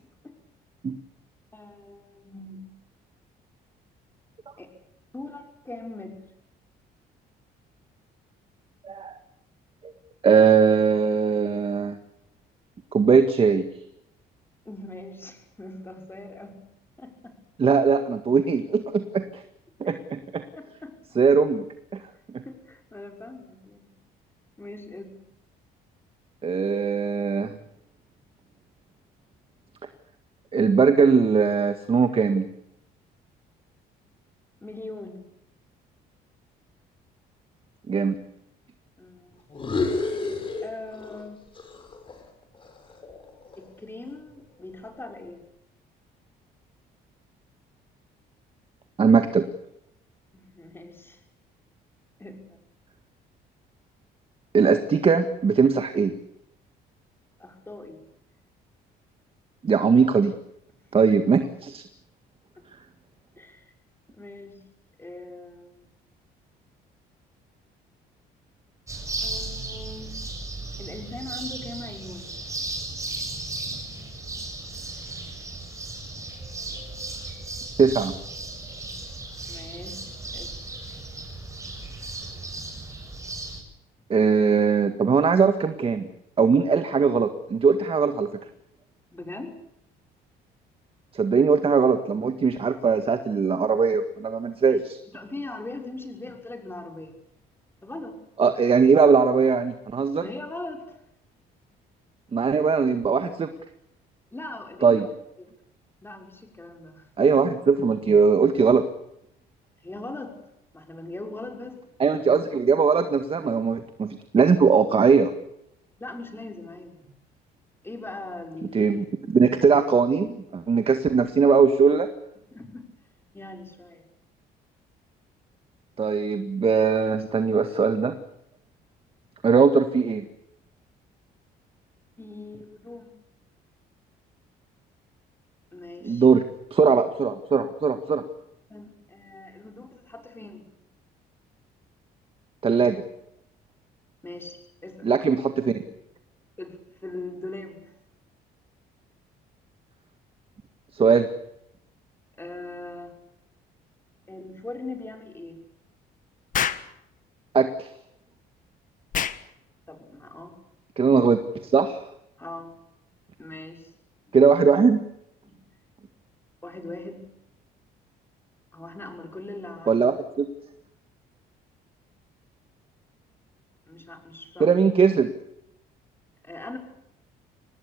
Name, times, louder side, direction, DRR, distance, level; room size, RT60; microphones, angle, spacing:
voice 1, 1.5-2.7 4.6-4.7 5.1-6.2 14.6-16.6 17.0-17.4 19.8-20.0 20.5-21.0 22.4-23.9 24.6-25.2 34.6-35.2 39.0-39.4 40.6-41.5 43.6-45.4 50.3-51.2 52.2-52.6 57.4-58.0 63.4-63.7 64.1-64.7 65.0-65.8 69.2-70.1 70.8-72.3 79.5-80.5 89.1-89.5 94.7-97.2 97.8-98.2 100.2-101.0 104.3-105.1 105.4-105.5 106.0-107.1 109.8-110.4 110.7-111.8 116.0-117.2 117.8-119.0 122.5-122.9 123.3-124.0 132.2-133.2 135.7-136.3 138.7-140.7 144.2-145.1 146.6-147.8 152.4-153.1 154.3-155.6 159.9-160.6 162.4-162.7 163.4-163.9 164.3-164.4 165.4-165.6 166.6-167.3 168.7-170.1 173.9-174.8 176.4-176.8, left 2 dB, 15° left, 4 dB, 6.2 m, -40 dB
voice 2, 8.8-9.2 9.8-9.9 10.2-12.0 12.9-13.6 17.6-19.2 19.8-20.4 21.2-21.6 21.9-22.0 22.3-22.4 26.4-27.6 30.5-32.5 37.9-38.2 49.0-49.4 54.5-56.1 59.6-60.3 60.9-61.8 77.8-78.1 84.1-86.1 86.4-88.3 91.1-94.8 98.4-100.3 102.3-103.5 104.8-105.1 107.2-108.8 112.0-115.3 118.7-119.0 119.3-122.1 126.0-128.1 129.4-130.2 136.0-136.4 136.7-138.2 142.6-143.0 145.0-145.8 150.9-151.3 157.5-157.9 161.0-162.0 164.3-165.0 169.9-170.5 174.6-175.3, right 5 dB, 35° right, 9 dB, 1.8 m, -20 dB
sound 1, 39.5-41.3 41.6-43.8, left 3 dB, 30° left, 6.2 m, -31 dB
sound 2, 68.9-83.6, right 2 dB, 20° right, 7.3 m, -36 dB
Explosion, 156.5-156.9 159.1-159.4, left 9 dB, 50° left, 1.6 m, -26 dB
25.5 x 19.0 x 8.5 m, 0.79 s
cardioid pair, 110°, 17 cm